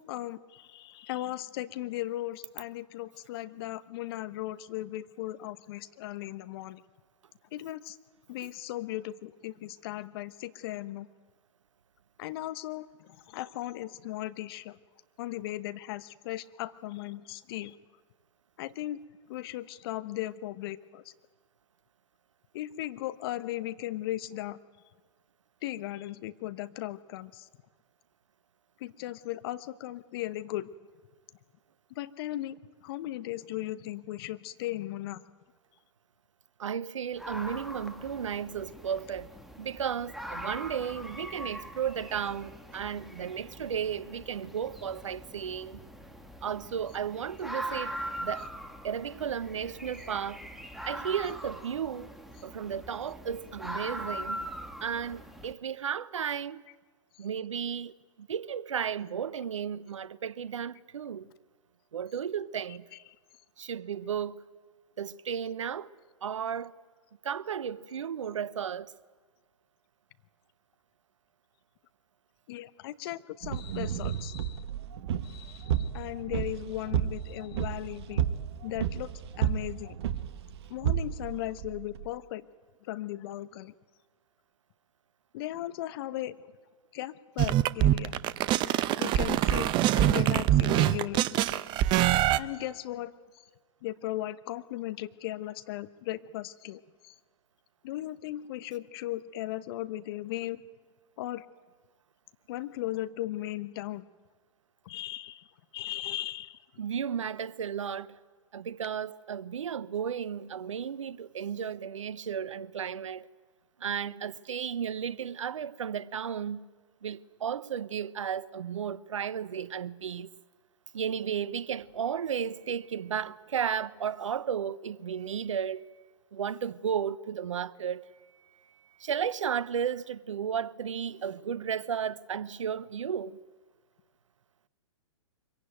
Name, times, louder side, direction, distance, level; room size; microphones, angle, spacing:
voice 1, 0.0-6.8 7.5-8.0 8.3-11.1 12.2-14.8 15.2-17.7 18.6-19.0 19.3-21.1 22.5-24.6 25.6-27.4 28.8-30.7 32.0-35.2 62.9-63.0 72.5-74.6 75.2-78.3 78.6-80.0 80.7-82.4 82.8-83.7 85.3-86.3 86.9-88.2 89.0-91.3 91.9-92.0 92.4-93.1 93.8-97.1 97.8-100.6 101.2-101.4 102.5-104.0 104.8-105.5 105.7-106.6, left 15 dB, 50° left, 1.1 m, -37 dB
voice 2, 36.6-39.3 39.6-45.8 46.4-48.4 48.8-50.4 50.9-52.1 52.4-54.5 54.8-56.6 57.2-61.3 61.9-62.8 63.6-64.4 65.0-65.9 66.2-66.7 67.2-68.9 106.8-108.2 108.5-113.3 113.8-116.7 117.0-120.3 120.9-125.8 126.3-128.0 129.0-133.4, right 8 dB, 75° right, 0.9 m, -34 dB
sound 1, 37.2-55.5, equal, ahead, 1.7 m, -42 dB
sound 2, 73.4-82.1, right 10 dB, 55° right, 1.5 m, -32 dB
sound 3, 87.4-92.4, right 13 dB, 30° right, 0.8 m, -24 dB
24.0 x 22.5 x 9.2 m
hypercardioid pair, 115°, 16 cm